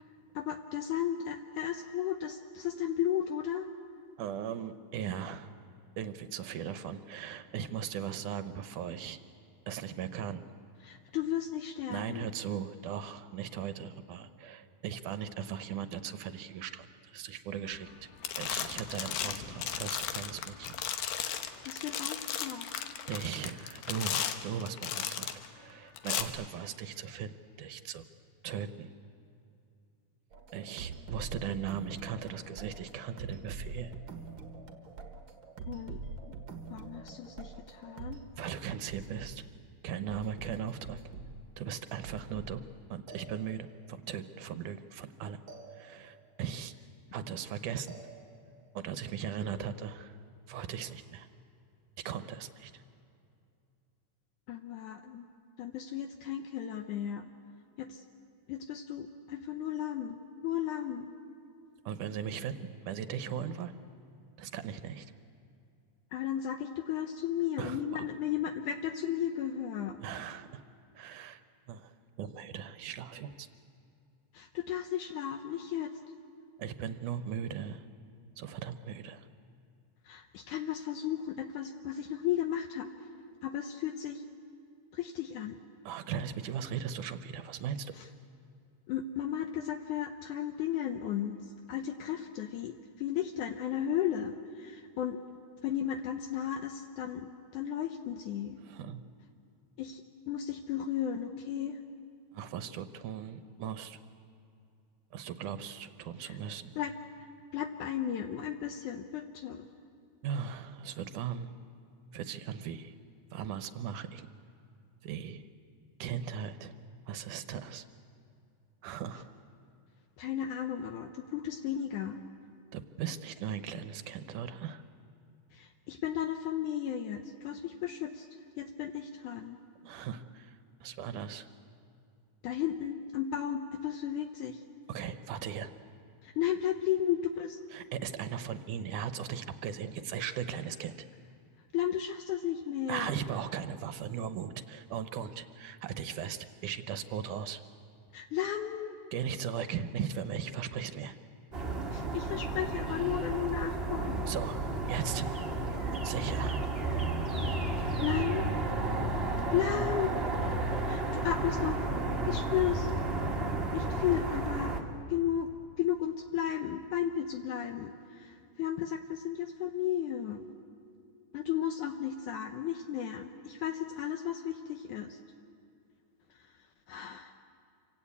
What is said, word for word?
Aber der Sand, er, er ist rot. Das, das ist dein Blut, oder? Ähm, ja, irgendwie zu viel davon. Ich muss dir was sagen, bevor ich es nicht mehr kann. Du wirst nicht Nein, sterben. hör zu, doch, nicht heute, aber ich war nicht einfach jemand, der zufällig hier gestrandet ist. Ich wurde geschickt. Ich, ich hatte einen Auftrag als kleines Mädchen. Was für ein Auftrag? Ich, du, du warst mein Auftrag. Mein Auftrag war es, dich zu finden, dich zu töten. Ich wusste deinen Namen, ich kannte das Gesicht, ich kannte den Befehl. Und warum hast du es nicht getan? Weil du kein Ziel bist. Kein Name, kein Auftrag. Du bist einfach nur dumm und ich bin müde vom Töten, vom Lügen, von allem. Ich hatte es vergessen. Und als ich mich erinnert hatte, wollte ich es nicht mehr. Ich konnte es nicht. Aber dann bist du jetzt kein Killer mehr. Jetzt, jetzt bist du einfach nur lamm. Nur lamm. Und wenn sie mich finden, wenn sie dich holen wollen, das kann ich nicht. Aber dann sag ich, du gehörst zu mir. Und niemand nimmt mir jemanden weg, der zu mir gehört. Ich bin müde. Ich schlafe jetzt. Du darfst nicht schlafen, nicht jetzt. Ich bin nur müde. So verdammt müde. Ich kann was versuchen, etwas, was ich noch nie gemacht habe. Aber es fühlt sich richtig an. Oh, kleines Mädchen, was redest du schon wieder? Was meinst du? M- Mama hat gesagt, wir tragen Dinge in uns. Alte Kräfte, wie, wie Lichter in einer Höhle. Und wenn jemand ganz nah ist, dann, dann leuchten sie. Hm. Ich muss dich berühren, okay? Ach, was du tun musst. Was du glaubst, tun zu müssen. Bleib, bleib bei mir, nur ein bisschen, bitte. Ja, es wird warm. Fühlt sich an wie warmer Sommerregen. Wie Kindheit. Was ist das? Keine Ahnung, aber du blutest weniger. Du bist nicht nur ein kleines Kind, oder? Ich bin deine Familie jetzt. Du hast mich beschützt. Jetzt bin ich dran. Was war das? Da hinten, am Baum. Etwas bewegt sich. Okay, warte hier. Nein, bleib liegen. Du bist... Er ist einer von ihnen. Er hat's auf dich abgesehen. Jetzt sei still, kleines Kind. Lamm, du schaffst das nicht mehr. Ah, ich brauche keine Waffe, nur Mut und Grund. Halt dich fest. Ich schieb das Boot raus. Lamm! Geh nicht zurück. Nicht für mich. Versprich's mir. Ich verspreche aber nur, wenn du nachkommst. So, jetzt. Sicher. Lamm! Lamm! Du atmest noch. Ich spür's. Nicht viel, aber genug, genug, um zu bleiben. Bei mir zu bleiben. Wir haben gesagt, wir sind jetzt Familie. Und du musst auch nichts sagen. Nicht mehr. Ich weiß jetzt alles, was wichtig ist.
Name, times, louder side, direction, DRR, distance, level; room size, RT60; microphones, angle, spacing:
voice 1, 0.4-3.7 10.8-12.3 21.6-22.7 35.7-36.0 36.7-38.2 54.5-55.3 55.6-57.3 57.8-58.0 58.5-60.2 60.4-61.1 66.1-70.0 74.3-75.9 80.1-83.1 83.4-84.3 84.9-85.6 87.9-88.1 88.9-91.4 91.7-95.2 95.6-98.6 99.8-101.8 106.2-106.4 106.8-106.9 107.5-109.7 120.2-122.2 125.5-128.3 128.6-129.6 132.4-134.6 136.2-137.6 141.7-143.1 148.1-148.9 151.9-154.2 157.8-158.5 159.5-160.1 160.9-161.9 162.3-162.9 163.7-165.5 165.8-170.5 171.3-175.2 176.3-176.5 176.9-177.3, left 10 dB, 70° left, 7 dB, 2.2 m, -34 dB
voice 2, 4.2-5.5 6.0-9.2 9.7-10.4 11.9-18.1 18.4-20.8 23.1-28.0 28.4-28.9 30.5-33.9 38.4-39.4 39.8-41.0 41.6-42.6 42.9-45.4 45.7-46.7 47.1-48.0 48.7-50.2 50.5-51.3 52.1-52.8 61.9-62.6 62.9-63.7 64.4-65.1 67.6-68.1 70.0-70.6 71.0-71.4 71.7-71.9 72.2-73.5 76.6-77.8 78.4-79.3 85.9-87.9 98.6-99.0 102.3-104.0 105.1-106.7 110.2-111.5 112.1-113.0 113.3-114.3 115.0-115.4 116.0-116.7 117.1-117.9 118.8-119.3 122.7-124.8 129.8-131.5 134.9-135.7 137.7-141.1 142.9-147.6 149.1-151.2 154.3-155.3 156.0-156.6, right 8 dB, 75° right, 11 dB, 2.2 m, -38 dB
sound 1, 17.7-18.0 18.2-25.5 26.0-26.2, left 9 dB, 90° left, 2.9 m, -35 dB
sound 2, 30.3-38.3 38.9-39.4 40.1-41.5 41.9-42.7 43.1-43.9 45.5-46.3 47.9-48.7, right 4 dB, 45° right, 1.8 m, -45 dB
sound 3, 151.5-164.8, right 2 dB, 25° right, 1.5 m, -32 dB
27.5 x 25.0 x 8.5 m, 2.5 s
omnidirectional pair, 3.9 m